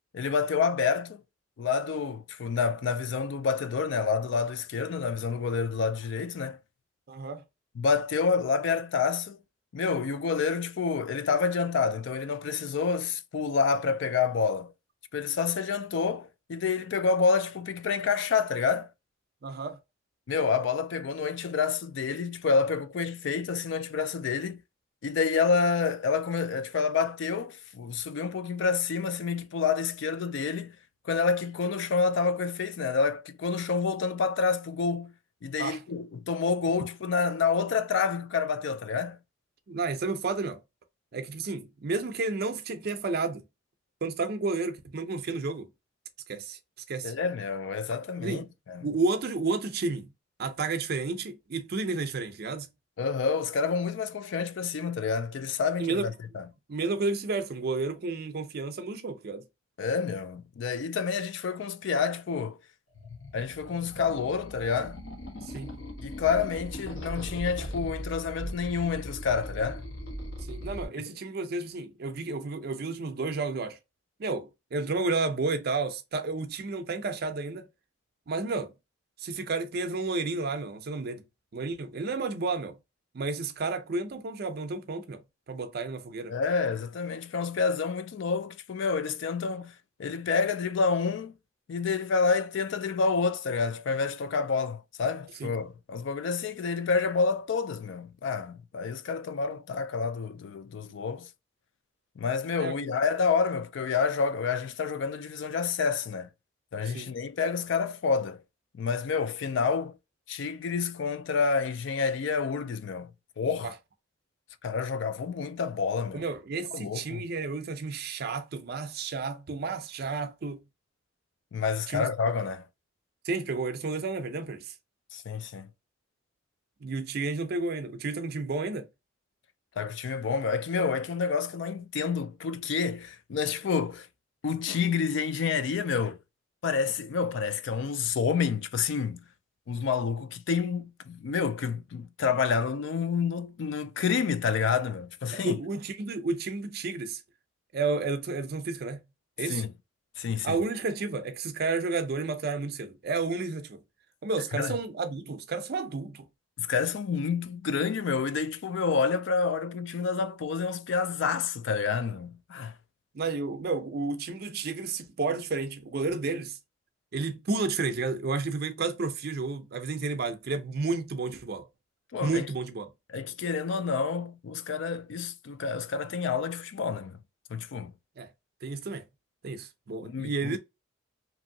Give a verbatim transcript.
Ele bateu aberto, lá do, tipo, na, na visão do batedor, né? Lá do lado esquerdo, na visão do goleiro do lado direito, né? Aham. Bateu lá abertaço. Meu, e o goleiro, tipo, ele tava adiantado, então ele não precisou s- pular pra pegar a bola. Tipo, ele só se adiantou e daí ele pegou a bola, tipo, pique pra encaixar, tá ligado? Aham. Meu, a bola pegou no antebraço dele, tipo, ela pegou com efeito, assim, no antebraço dele, e daí ela, ela, come, é, tipo, ela bateu, fu- subiu um pouquinho pra cima, assim, meio que pro lado esquerdo dele, quando ela quicou no chão, ela tava com efeito, né? Ela quicou no chão voltando pra trás, pro gol, e daí Ah, ele tomou o gol, tipo, na, na outra trave que o cara bateu, tá ligado? não, isso é meu foda, meu. É que, tipo assim, mesmo que ele não te- tenha falhado, quando tu tá com um goleiro que tu não confia no jogo, esquece, esquece. É, meu, Assim, exatamente, cara. o, o outro, o outro time ataca diferente e tudo inventa diferente, ligado? Aham, os caras vão muito mais confiantes pra cima, tá ligado? Que eles sabem E que ele vai mesma, acertar. mesma coisa que vice-versa, um goleiro com confiança muda o jogo, ligado? É, meu. Daí também a gente foi com os piá, tipo. A gente foi com os calouros, tá ligado? Sim, E claramente não tinha, tipo, entrosamento nenhum entre os caras, tá ligado? sim. Não, não, esse time de vocês, tipo assim, eu vi, eu, vi- eu vi os últimos dois jogos, eu acho. Meu, entrou uma goleada boa e tal, tá, o time não tá encaixado ainda, mas, meu, se ficar, tem entrou um loirinho lá, meu, não sei o nome dele. Loirinho, ele não é mal de bola, meu, mas esses caras cru não estão prontos já, não estão prontos, meu, pra botar ele na fogueira. É, exatamente. Tipo, é uns piazão muito novo que, tipo, meu, eles tentam. Ele pega, dribla um, e daí ele vai lá e tenta driblar o outro, tá ligado? Tipo, ao invés de tocar a bola, sabe? Tipo, Sim. é uns bagulho assim, que daí ele perde a bola todas, meu. Ah, aí os caras tomaram um taco lá do, do- dos Lobos. Mas, meu, o É, I A é da hora, meu, porque o I A joga. A gente tá jogando divisão de acesso, né? Então a gente sim. nem pega os caras foda. Mas, meu, final Tigres contra Engenharia U R G S, meu. Porra, Ah. os caras jogavam muita bola, Ô, meu. meu, Tá esse time louco. de Energúmeno é um time chato, mas chato, mas chato. Mas os Time, caras jogam, né? sim, a gente pegou eles, são dois a um, né? Perdemos pra eles. Sim, sim. E o Tigre a gente não pegou ainda. O Tigre tá com um time bom ainda? Tá com o time bom, meu. É que, meu, é que é um negócio que eu não entendo por quê. Mas, tipo, o Tigres e a engenharia, meu, parece, meu, parece que é uns homens, tipo assim, uns malucos que tem, meu, que trabalharam no, no, no crime, tá ligado, meu? Tipo É, assim, o, o time do, o time do Tigres é, o- é, do, é do Educação Física, né? É isso? sim, sim, A sim. única justificativa é que esses caras jogadores mataram muito cedo. É a única justificativa. Ô, meu, os caras Cara, são adultos. Os caras são adultos. os caras são muito grandes, meu. E daí, tipo, meu, olha pra, olha pro time das Raposas, é uns piazaço, tá ligado? Ah, Não, e o, meu, o time do Tigres se porta diferente. O goleiro deles, ele pula diferente, tá ligado? Eu acho que ele foi quase profissional, jogou a vida inteira em base, porque ele é muito bom de bola. pô, é Muito que, bom de bola. é que querendo ou não, os caras, isso, os caras têm aula de futebol, né, meu? Então, tipo. É, tem isso também. Tem isso. Bom, e ele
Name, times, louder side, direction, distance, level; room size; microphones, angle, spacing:
voice 1, 0.1-1.2 1.6-6.6 7.8-9.4 9.7-14.7 15.1-18.9 20.3-24.6 25.0-30.7 31.1-35.1 35.4-39.2 47.0-48.9 53.0-56.5 59.8-62.6 63.3-65.0 66.0-69.8 86.3-89.7 90.0-91.3 91.7-101.3 102.2-106.3 106.7-108.4 108.8-109.9 110.3-113.1 113.4-113.7 114.6-116.2 116.7-117.2 121.5-122.7 125.1-125.7 129.8-134.1 134.4-136.2 136.6-139.2 139.7-145.6 149.4-149.7 150.2-150.6 154.5-154.8 156.6-162.7 172.1-172.5 173.1-177.2 177.5-177.9 180.0-180.6, left 5 dB, 65° left, 0.4 m, -28 dB
voice 2, 7.1-7.4 19.4-19.8 35.6-35.8 39.7-40.6 41.1-43.4 44.0-45.7 46.3-46.6 46.9-47.1 48.2-48.5 48.8-50.1 50.4-52.7 55.8-56.1 56.7-59.4 65.4-65.8 70.5-73.8 74.2-77.7 78.3-78.7 79.2-81.2 81.5-82.8 83.1-85.2 85.5-86.3 95.4-95.5 102.6-102.7 106.8-107.1 113.6-113.7 116.1-120.6 121.9-122.1 123.2-124.7 126.8-128.9 145.3-147.2 147.7-149.0 149.4-149.6 150.4-153.8 154.2-156.2 163.1-166.6 167.1-171.7 172.2-172.9 178.2-178.3 178.6-179.0 179.4-180.6, right 3 dB, 50° right, 0.5 m, -31 dB
sound 1, 62.9-70.8, equal, 85° left, 1.0 m, -39 dB
2.9 x 2.6 x 2.6 m
head